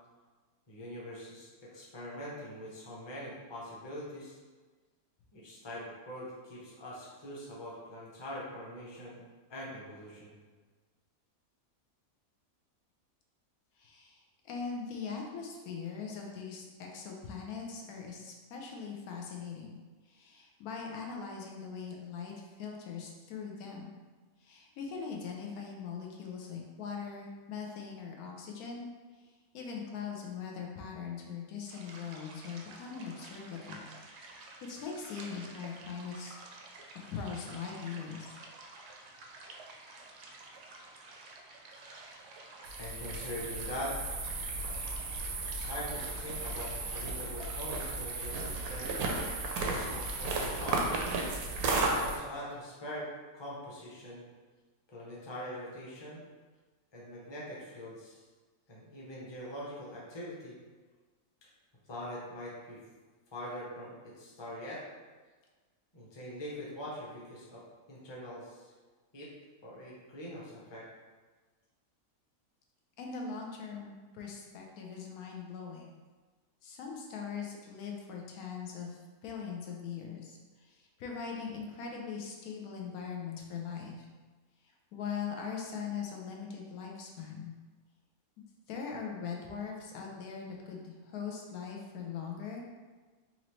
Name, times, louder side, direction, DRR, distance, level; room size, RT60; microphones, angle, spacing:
voice 1, 0.7-4.4 5.3-9.2 9.5-10.3 42.8-44.1 45.5-49.1 49.6-50.9 51.9-53.1 53.3-54.2 54.9-56.2 56.9-58.2 58.7-60.5 61.9-62.8 63.3-64.8 65.9-67.6 67.9-68.7 69.1-69.3 69.6-70.9, left 1 dB, 25° left, -6 dB, 0.7 m, -43 dB
voice 2, 13.8-19.8 20.1-23.9 24.4-28.9 29.2-29.3 29.5-33.8 34.6-36.4 37.1-38.3 73.0-75.9 76.6-84.1 84.9-87.5 88.7-92.6, left 6 dB, 90° left, 0 dB, 1.1 m, -41 dB
sound 1, 31.7-51.0, right 2 dB, 65° right, 0.7 m, -50 dB
sound 2, 42.6-52.2, right 3 dB, 90° right, 1.1 m, -34 dB
4.2 x 2.7 x 3.0 m, 1.4 s
omnidirectional pair, 1.5 m